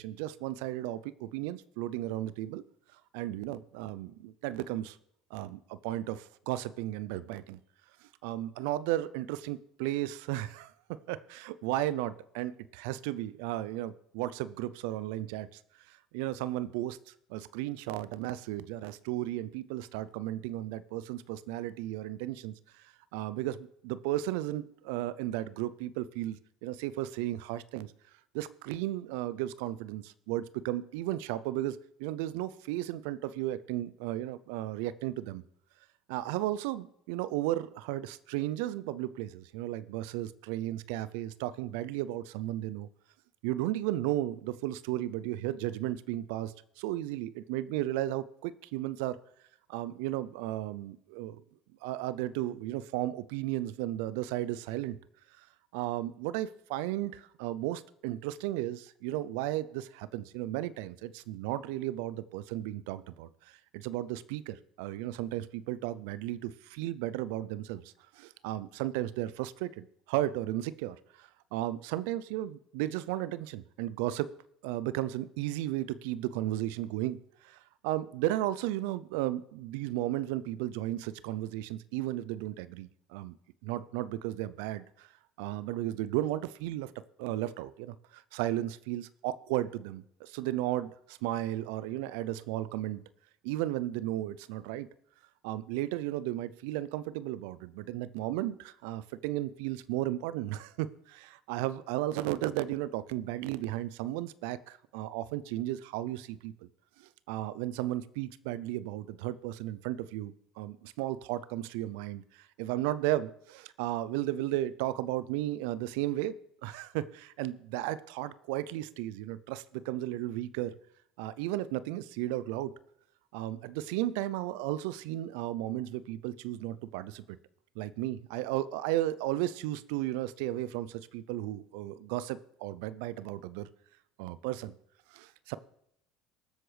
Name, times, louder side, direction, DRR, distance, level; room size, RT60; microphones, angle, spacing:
voice 1, 0.0-2.6 3.1-5.0 5.3-7.6 8.2-10.7 11.1-15.6 15.9-17.0 17.3-22.8 23.1-23.6 23.8-27.9 28.3-35.4 36.1-42.9 43.4-49.2 49.7-51.4 51.8-55.0 55.7-74.3 74.6-83.4 83.6-85.1 85.4-86.9 87.2-93.0 93.4-94.9 95.4-106.5 107.0-116.3 116.6-120.8 121.2-122.7 123.3-127.4 127.8-133.7 134.2-134.7 135.1-135.6, right 14 dB, 75° right, 16 dB, 0.5 m, -34 dB
20.0 x 7.7 x 3.3 m, 0.73 s
hypercardioid pair, 70°, 0 cm